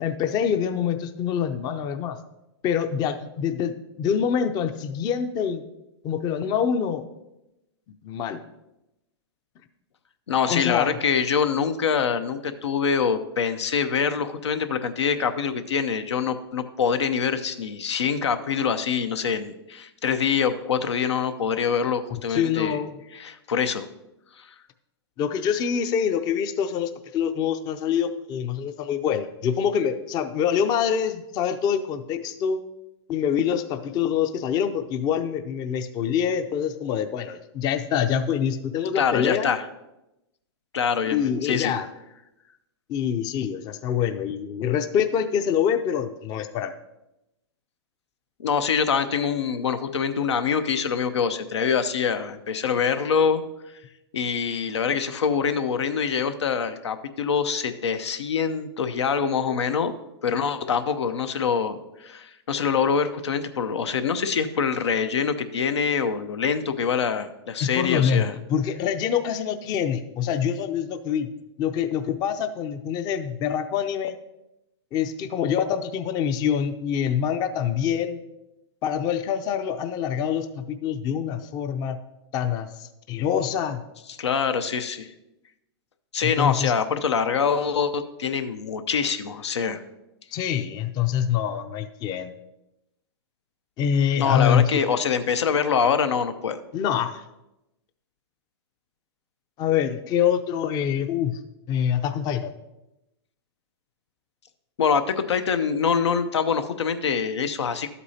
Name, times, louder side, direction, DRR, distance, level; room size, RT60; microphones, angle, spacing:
voice 1, 0.0-2.2 2.6-5.6 6.0-7.0 8.0-8.4 10.5-10.9 22.1-23.0 25.2-32.6 33.1-39.5 41.1-41.9 42.9-46.7 67.6-71.3 71.6-74.1 74.9-78.2 78.8-82.0 82.3-83.8 86.2-86.7 90.3-92.3 93.8-94.8 96.7-97.2 99.6-101.4 101.7-102.5, left 8 dB, 30° left, 9 dB, 0.5 m, -25 dB
voice 2, 10.3-22.8 23.1-23.8 24.4-24.5 38.9-39.7 40.7-41.7 48.4-53.4 54.1-59.9 60.2-68.3 84.1-85.1 86.1-89.8 94.2-96.6 104.8-107.9, left 6 dB, 85° left, 10 dB, 0.8 m, -25 dB
12.5 x 8.2 x 2.8 m, 0.92 s
hypercardioid pair, 130°, 14 cm